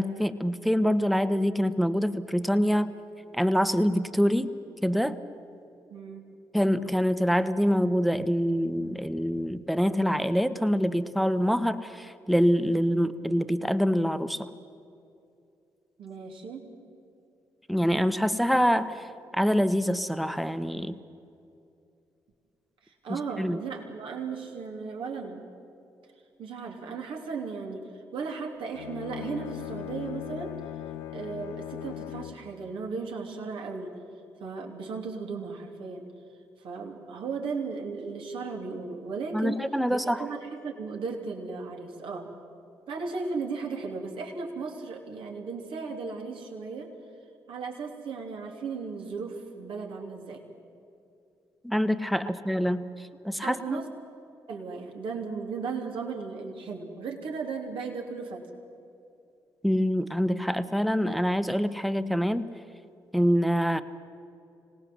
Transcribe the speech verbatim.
في- فين برضو العادة دي كانت موجودة في بريطانيا أيام العصر الفيكتوري كده. مم. كان كانت العادة دي موجودة، ال- البنات العائلات هم اللي بيدفعوا المهر لل... لل... اللي بيتقدم للعروسة. ماشي. يعني أنا مش حاساها عادة لذيذة الصراحة، يعني مش اه حلوة. لا، ما انا مش ولا انا مش عارفة، انا حاسة ان يعني ولا حتى احنا، لا هنا في السعودية مثلا آم، الست ما بتدفعش حاجة لان هو بيمشي على الشرع قوي، فبشنطة هدومها حرفيا. فهو ده ال- ال- اللي الشرع بيقوله، أنا ولكن شايفة إن ده بيبقى صح. طبعا حسب مقدرة العريس. اه فانا شايفة ان دي حاجة حلوة، بس احنا في مصر يعني بنساعد العريس شوية على اساس يعني عارفين ان الظروف في البلد عاملة ازاي. عندك حق فعلا، بس احنا في حاسة. مصر حلوة يعني، ده ده, ده النظام ال- الحلو، غير كده ده الباقي ده كله فاتي. مم، عندك حق فعلا. أنا عايز أقولك حاجة كمان، إن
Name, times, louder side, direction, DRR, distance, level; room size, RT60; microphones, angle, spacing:
voice 1, 0.0-2.9 3.3-4.5 4.8-5.2 6.5-14.5 17.7-19.1 19.3-21.0 23.1-23.6 39.3-40.3 51.6-52.9 53.2-53.8 59.6-62.4 63.1-63.8, equal, ahead, 11 dB, 1.4 m, -25 dB
voice 2, 5.9-6.2 16.0-16.7 22.8-25.5 26.4-30.6 31.1-34.0 34.4-36.1 36.6-39.6 39.9-42.3 42.9-46.9 47.5-50.4 53.4-53.9 54.5-58.5, right 4 dB, 65° right, 1 dB, 3.3 m, -36 dB
Bowed string instrument, 28.7-32.5, left 13 dB, 90° left, 0.8 m, -39 dB
25.5 x 18.5 x 7.7 m, 2.6 s
hypercardioid pair, 45°, 9 cm